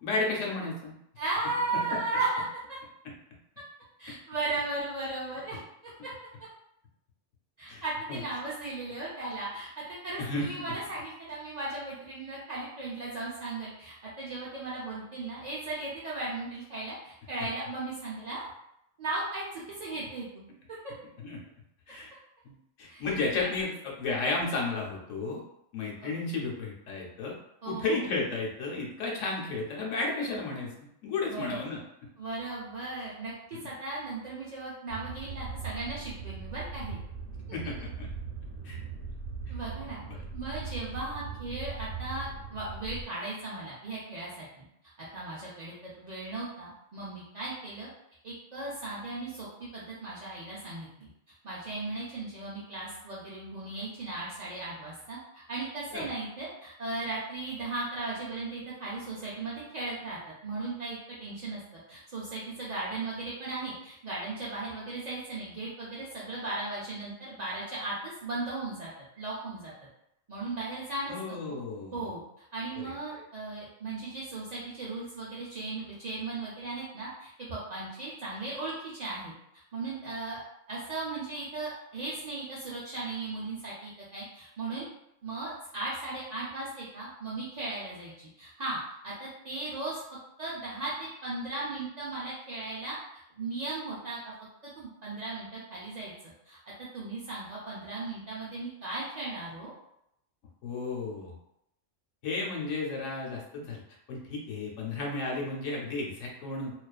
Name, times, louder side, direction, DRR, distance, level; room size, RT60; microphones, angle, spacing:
voice 1, 0.0-0.9 1.9-2.0 7.7-7.8 8.1-8.2 10.2-10.8 21.2-21.4 21.9-22.1 22.8-25.4 25.7-27.3 27.7-30.7 31.0-31.8 33.5-33.7 37.5-38.1 38.6-38.8 40.0-40.2 55.9-56.0 71.1-72.1 72.8-72.9 100.6-101.3 102.2-103.8 104.1-106.7, left 3 dB, 75° left, -2 dB, 1.0 m, -33 dB
voice 2, 1.2-2.4 2.7-2.8 4.0-5.6 7.6-9.7 10.0-18.4 19.0-20.4 22.8-23.0 27.6-28.1 31.2-31.8 32.2-37.0 37.5-37.6 39.5-40.0 40.3-44.7 45.0-47.9 48.2-51.1 51.4-61.6 61.9-68.9 69.2-69.7 70.3-71.6 71.9-72.2 72.5-79.3 79.7-80.4 80.7-84.9 85.2-90.0 90.4-93.0 93.3-94.3 94.8-96.1 96.5-96.6 96.9-99.7, right 2 dB, 70° right, -7 dB, 0.4 m, -36 dB
sound 1, 34.9-43.0, right 5 dB, 90° right, 1.0 m, -40 dB
2.3 x 2.3 x 2.3 m, 0.80 s
omnidirectional pair, 1.3 m